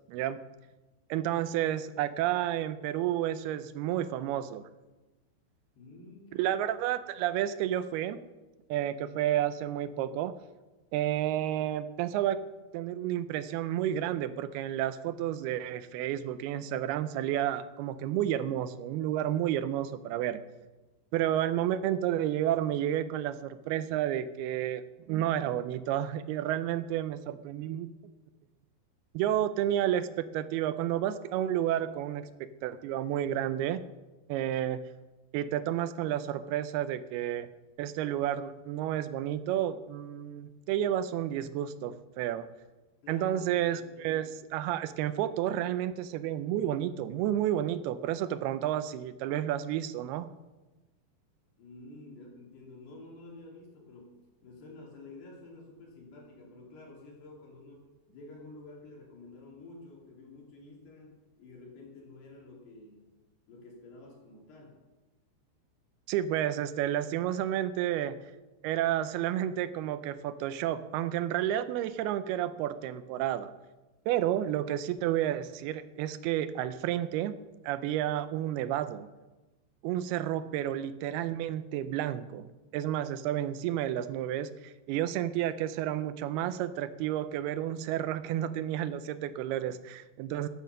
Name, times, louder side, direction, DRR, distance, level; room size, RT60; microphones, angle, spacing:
voice 1, 0.1-0.4 1.1-4.6 6.3-8.2 8.7-10.3 10.9-12.4 12.7-20.4 21.1-24.8 25.1-27.9 29.1-33.8 34.3-34.8 35.3-37.5 37.8-42.5 43.1-50.3 66.1-68.2 68.6-73.5 74.1-77.4 77.6-79.1 79.8-82.5 82.7-90.5, right 11 dB, 80° right, 12 dB, 2.3 m, -31 dB
voice 2, 5.8-6.6 43.0-44.3 44.6-45.0 51.6-63.1 63.5-64.8, left 2 dB, 65° left, -1 dB, 4.7 m, -50 dB
15.0 x 9.4 x 6.7 m, 1.1 s
omnidirectional pair, 5.2 m